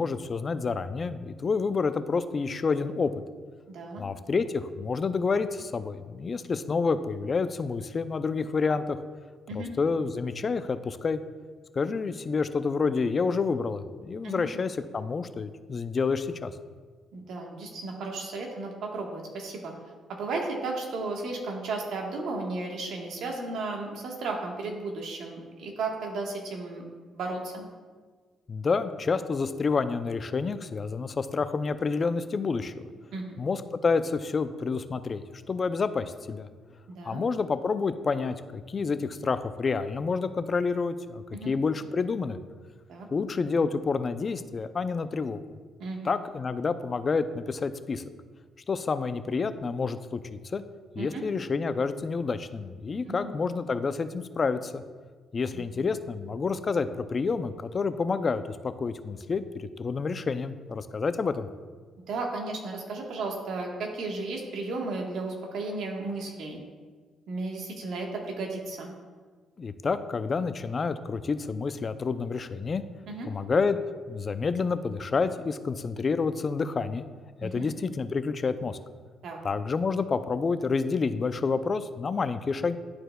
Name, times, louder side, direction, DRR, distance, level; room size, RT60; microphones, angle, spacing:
voice 1, 0.0-3.1 4.0-9.0 9.5-11.2 11.7-16.5 28.5-32.9 33.4-36.5 37.0-42.4 43.1-45.4 46.0-48.0 48.7-50.2 50.5-50.6 50.9-54.8 55.3-61.5 69.6-72.8 73.3-73.8 74.1-77.1 77.4-78.8 79.4-82.8, left 4 dB, 40° left, 12 dB, 0.3 m, -29 dB
voice 2, 3.7-4.0 9.5-9.7 14.2-14.5 17.1-19.7 20.1-26.8 27.1-27.7 33.1-33.4 36.9-37.2 41.3-41.5 42.9-43.1 45.8-46.1 51.0-51.2 53.0-53.3 55.5-55.9 62.0-66.6 67.3-68.9 73.1-73.3 77.4-77.7 79.2-79.4, right 3 dB, 75° right, 1 dB, 1.2 m, -34 dB
11.0 x 4.4 x 2.2 m, 1.5 s
cardioid pair, 90°, 0 cm